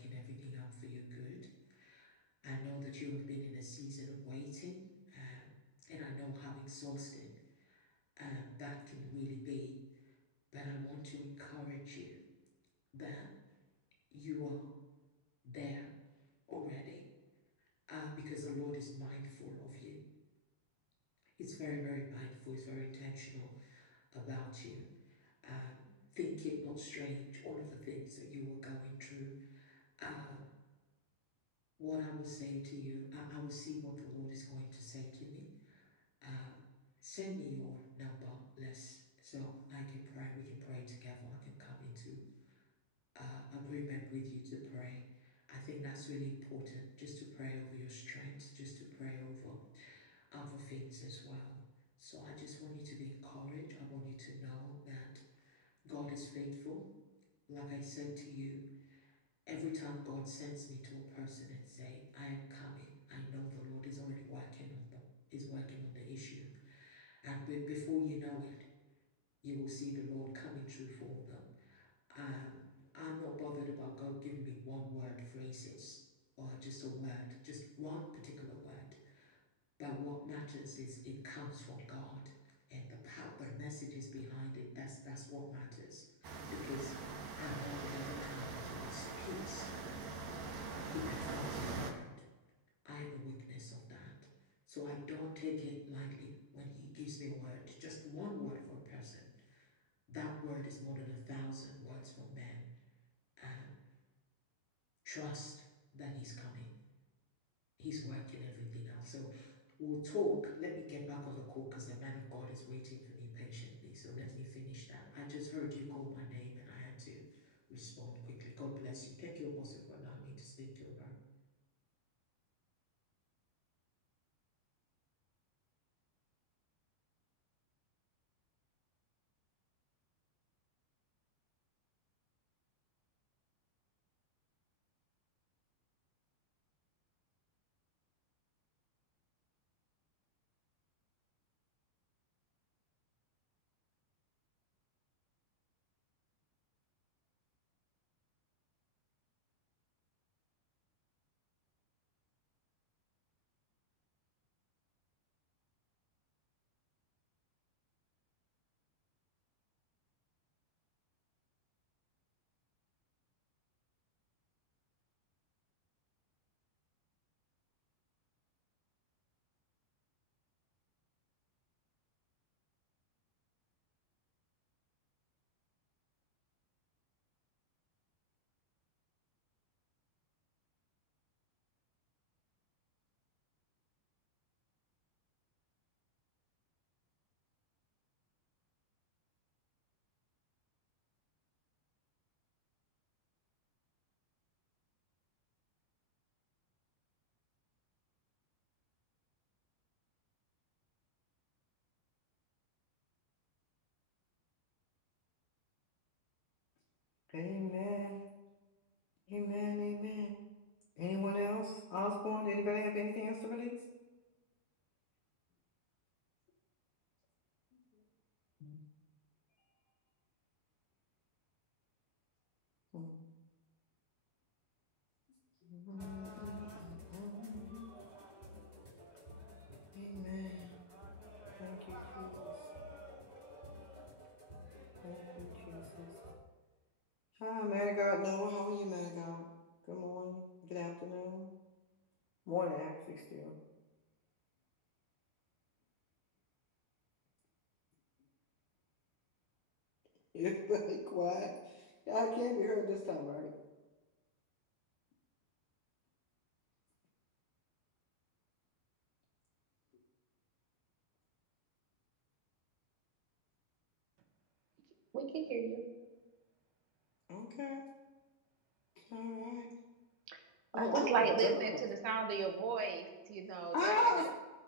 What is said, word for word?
and everything out for your good. I know that you have been in a season of waiting, um, and I know how exhausting um, that can really be. But I want to encourage you that you are there already, uh, because the Lord is mindful of you. He's very, very mindful. He's very intentional about you. Um, think it not strange, all of the things that you were going through. Uh, what I will say to you, I, I will see what the Lord is going to say to me. Uh, send me your number, let's, so I can pray, we can pray together. I can come into uh, agreement with you to pray. I think that's really important, just to pray over your strength, just to pray over other things as well. So I just want you to be encouraged. I want you to know that God is faithful. Like I said to you, every time God sends me to a person and say, I am coming, I know the Lord is already working on them, is working on the issue. And before you know it, you will see the Lord coming through for them. Um, I'm not bothered about God giving me one word phrases or just a word, just one particular word. But what matters is it comes from God, and the power, the messages behind it, that's that's what matters. Because I know that peace, I am a witness of that. So I don't take it lightly when He gives me a word, just one word for a person. That word is more than a thousand words from men. Um, trust that He's coming. He's working everything out. So we'll talk. Let me get back on the call because the man of God is waiting for me patiently. So let me finish that. I just heard you call my name and I had to respond quickly. God bless you. Thank you, Apostle, for allowing me to speak to you about. Amen. Amen. Amen. Anyone else? Osborne, anybody have anything else to release? Amen. Thank you, Jesus. Thank you, Jesus. Hi, man of God. Noah, how are you, man of God? Good morning. Good afternoon. Morning, actually, still. You're really quiet. Yeah, I can't be heard this time, right? We can hear you. Okay. All right. I just like listening to the sound of your voice, you know. Ah!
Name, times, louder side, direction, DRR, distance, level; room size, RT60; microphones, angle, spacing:
voice 1, 0.0-7.9 8.2-10.2 10.5-12.2 12.9-13.3 14.1-14.7 15.4-15.9 16.5-17.1 17.9-20.0 21.4-30.5 31.8-36.6 37.0-42.6 43.2-51.6 52.0-56.9 57.5-59.2 59.5-65.0 65.3-68.6 69.4-72.6 72.9-76.0 76.4-79.4 79.8-82.4 82.7-87.0 87.4-89.7 90.9-92.1 92.9-94.1 94.7-99.7 100.1-102.6 103.4-103.7 105.1-105.7 105.9-106.7 107.8-121.2, left 2 dB, 60° left, -2 dB, 5.4 m, -46 dB
sound 1, 86.2-91.9, right 3 dB, 85° right, 1.5 m, -43 dB
voice 2, 207.3-208.2 209.3-210.4 211.0-213.7 218.6-218.7 222.9-223.2 225.7-227.9 229.9-230.7 231.6-232.5 235.0-236.1 237.4-239.5 239.9-240.4 240.7-241.5 242.5-243.5 250.3-251.5 252.1-253.5 267.3-267.8 269.1-269.7 270.7-271.1 271.4-271.5 273.7-274.3, left 3 dB, 90° left, -1 dB, 1.7 m, -37 dB
sound 2, 226.0-236.3, equal, 40° right, 0.5 m, -52 dB
voice 3, 265.1-265.8 270.3-270.4 270.7-274.3, right 5 dB, 70° right, 3 dB, 3.0 m, -35 dB
14.5 x 6.8 x 5.5 m, 1.2 s
omnidirectional pair, 5.2 m